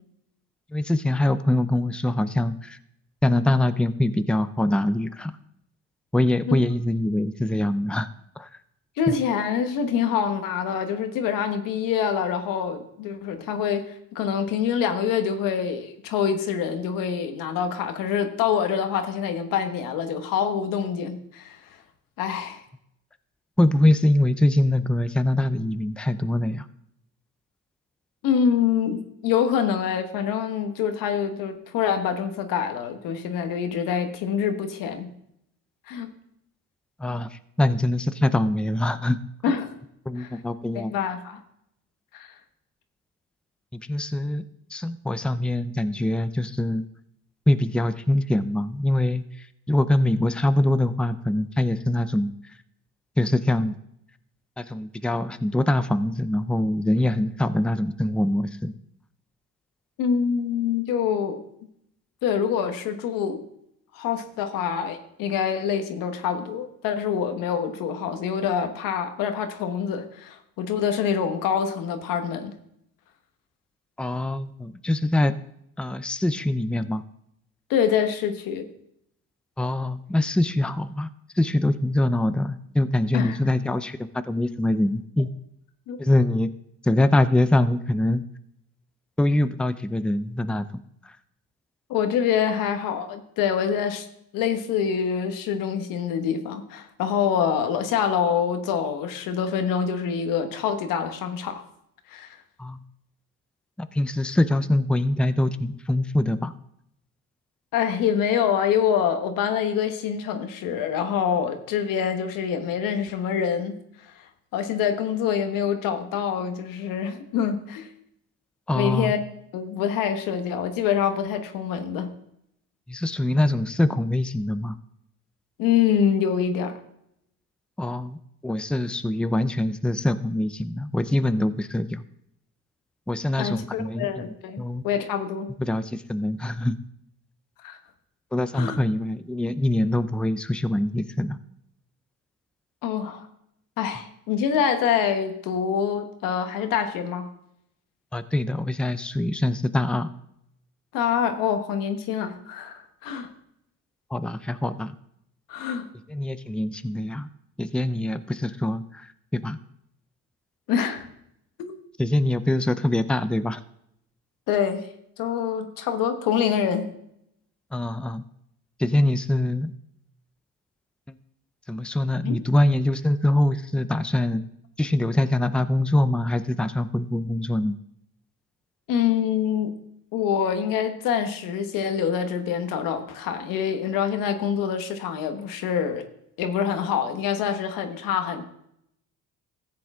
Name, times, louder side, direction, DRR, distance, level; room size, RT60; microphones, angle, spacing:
voice 1, 0.7-2.8 3.2-5.4 6.1-8.1 8.4-8.5 9.1-9.2 23.6-26.7 37.0-39.2 39.4-39.5 40.1-40.9 43.9-44.4 44.7-46.9 47.5-52.3 53.2-53.8 54.6-58.7 74.0-75.3 75.8-77.0 79.6-81.1 81.3-85.3 86.0-86.5 86.8-88.2 89.2-91.1 102.6-102.8 103.8-106.5 118.7-119.1 122.9-124.8 127.8-132.0 133.1-134.8 135.6-136.8 138.3-141.4 148.1-150.1 154.1-154.9 156.1-157.3 157.6-159.6 162.0-163.6 167.7-168.2 168.8-169.7 171.1-171.2 171.7-174.5 174.8-177.8, left 1 dB, 5° left, 11 dB, 0.5 m, -24 dB
voice 2, 9.0-21.6 22.2-22.6 28.2-35.1 35.9-36.1 39.4-39.8 40.2-40.3 40.9-41.4 42.1-42.3 60.0-61.4 62.2-63.4 63.9-72.5 77.7-78.7 83.1-83.4 85.9-86.0 91.9-94.0 94.3-101.6 102.1-102.3 107.7-113.7 114.2-114.3 114.5-117.9 118.7-119.2 119.5-122.1 125.6-126.8 133.4-135.5 137.6-137.8 138.5-138.8 142.8-143.3 143.8-147.3 150.9-153.3 155.5-155.9 160.7-161.1 161.6-161.7 164.5-164.8 165.2-166.9 172.2-172.3 178.9-179.8 180.1-186.0 186.4-188.4, left 8 dB, 85° left, 7 dB, 1.2 m, -25 dB
14.5 x 7.8 x 3.6 m, 0.75 s
cardioid pair, 80°, 32 cm